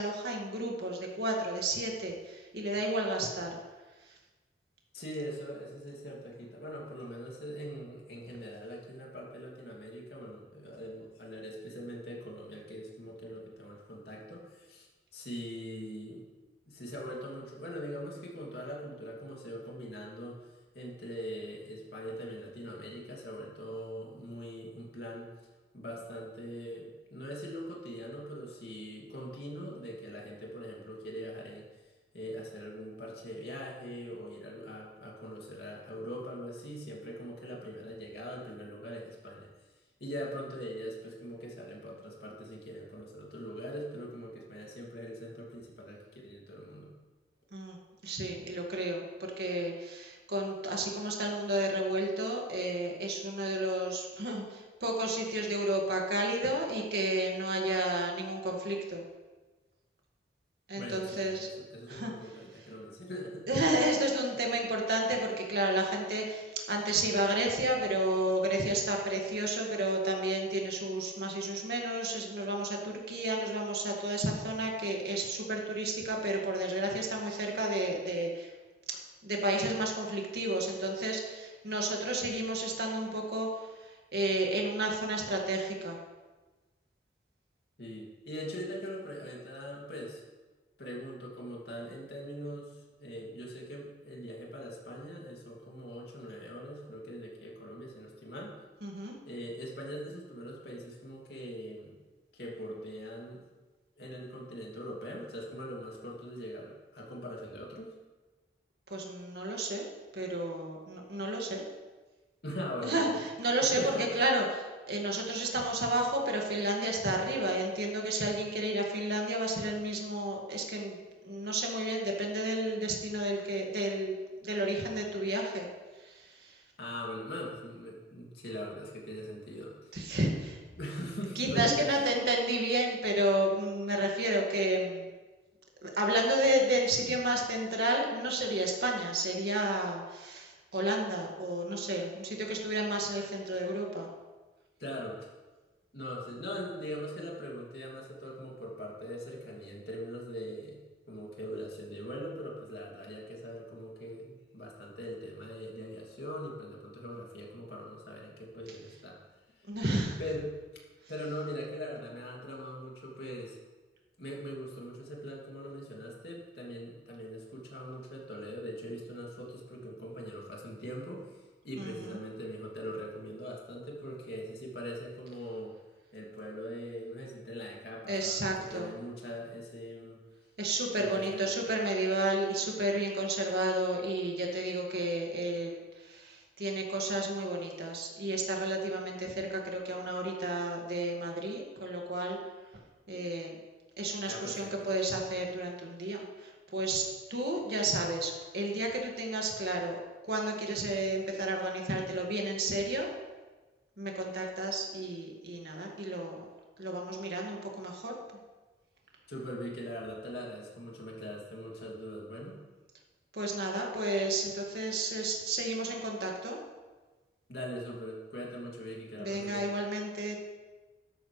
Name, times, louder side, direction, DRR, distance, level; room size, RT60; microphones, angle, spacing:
voice 1, 0.0-3.6 47.5-47.8 48.0-59.0 60.7-61.5 61.9-62.1 63.5-78.5 79.2-86.0 98.8-99.1 108.9-109.9 110.1-111.6 112.8-113.1 113.4-121.0 121.2-124.1 124.4-125.7 126.0-126.6 129.9-130.6 131.4-135.1 135.8-144.1 159.7-160.2 171.8-172.2 178.1-178.9 180.6-192.4 193.1-193.6 194.0-200.0 200.2-203.1 204.0-206.4 206.8-208.1 213.3-216.6 219.2-220.4, right 1 dB, 65° right, 0 dB, 2.1 m, -32 dB
voice 2, 4.9-16.2 16.7-25.3 25.7-31.7 32.1-39.5 40.0-46.9 60.7-63.5 87.8-90.2 90.8-98.5 99.2-102.0 102.3-103.5 104.0-107.9 112.4-113.2 113.6-114.1 126.8-130.0 130.7-131.9 144.8-145.2 145.9-150.8 151.1-159.2 159.5-159.7 160.2-160.5 161.1-163.6 164.2-175.7 176.1-180.2 181.0-181.6 194.2-194.9 209.3-212.6 217.5-219.7, equal, 65° left, -2 dB, 2.6 m, -42 dB
13.0 x 12.5 x 3.4 m, 1.2 s
head